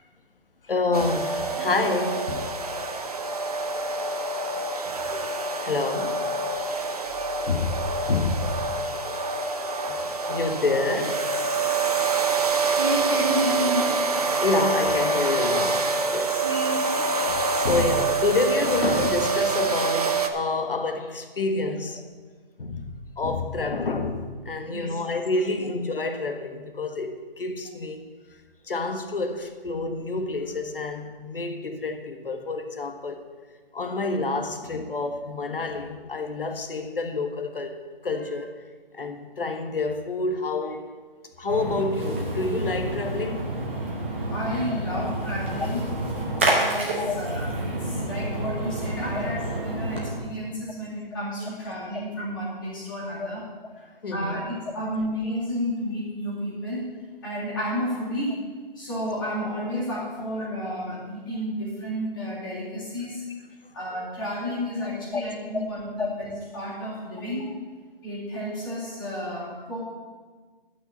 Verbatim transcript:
Oh, hi. Hello. You there? Yes, can you hear me? Yeah, I can hear you now. Yes. So yeah, today we are going to discuss about uh, our experience of traveling. And you know, I Yes. really enjoy traveling because it gives me chance to explore new places and meet different people. For example, on my last trip of Manali, I love seeing the local cul- culture and trying their food. How how about you? Do you like traveling? I love traveling because uh, it's like what you said. I have similar experiences when it comes to traveling from one place to another. Uh, Hmm. it's amazing to meet new people, and I'm a foodie, so I'm always up for uh, eating different uh, delicacies. Uh, traveling is actually, I think, one of the best part of living. It helps us uh, cope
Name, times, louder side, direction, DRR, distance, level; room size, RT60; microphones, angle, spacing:
voice 1, 0.7-2.5 4.5-6.3 7.5-8.6 9.9-11.3 14.3-16.4 17.3-22.0 22.6-22.9 23.2-28.1 28.7-33.2 33.7-37.8 38.0-38.5 39.0-40.9 41.4-43.4 44.9-45.1 45.5-45.7 47.0-47.2 53.2-53.3 54.0-54.4 65.1-65.2 65.5-65.6 66.0-66.1, left 3 dB, 65° left, 6 dB, 1.6 m, -28 dB
sound 1, 0.9-20.3, right 3 dB, 40° right, 0.8 m, -26 dB
voice 2, 12.8-14.0 16.4-16.9 24.7-25.0 44.3-45.8 46.4-53.4 54.1-56.9 57.2-58.4 58.8-63.2 63.7-67.5 68.0-69.8, equal, 20° left, -7 dB, 3.7 m, -31 dB
Splash splatter, 41.5-50.2, right 1 dB, 10° right, 1.1 m, -29 dB
12.5 x 5.9 x 8.2 m, 1.4 s
hypercardioid pair, 180°, 29 cm